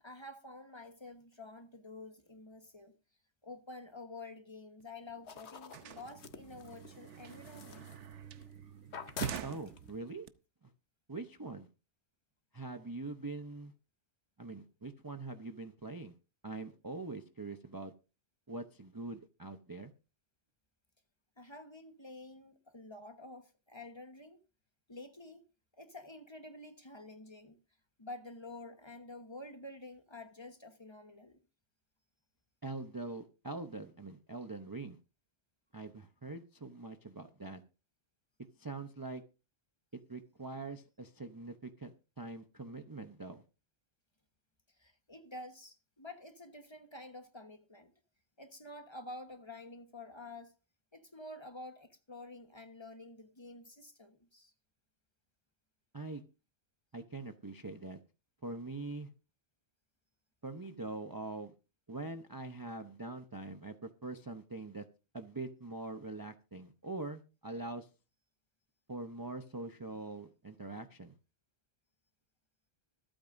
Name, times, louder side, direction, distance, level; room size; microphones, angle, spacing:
voice 1, 0.0-2.9 3.4-7.9 21.4-24.4 24.9-25.4 25.8-27.6 28.0-31.4 44.8-47.9 48.4-50.5 50.9-54.5, left 2 dB, 25° left, 1.2 m, -49 dB
sound 1, 4.8-4.9 5.1-10.3, right 9 dB, 90° right, 1.1 m, -45 dB
sound 2, 5.2-8.6 8.8-10.0, left 7 dB, 70° left, 1.2 m, -48 dB
voice 2, 9.4-10.3 11.1-11.7 12.5-13.7 14.4-16.1 16.4-17.9 18.5-19.9 32.6-35.0 35.7-37.6 38.6-39.2 40.1-43.4 55.9-56.2 56.9-58.0 58.4-59.1 60.4-61.5 61.9-64.8 65.1-67.9 68.9-71.1, right 2 dB, 20° right, 0.7 m, -43 dB
25.0 x 8.9 x 2.6 m
omnidirectional pair, 1.2 m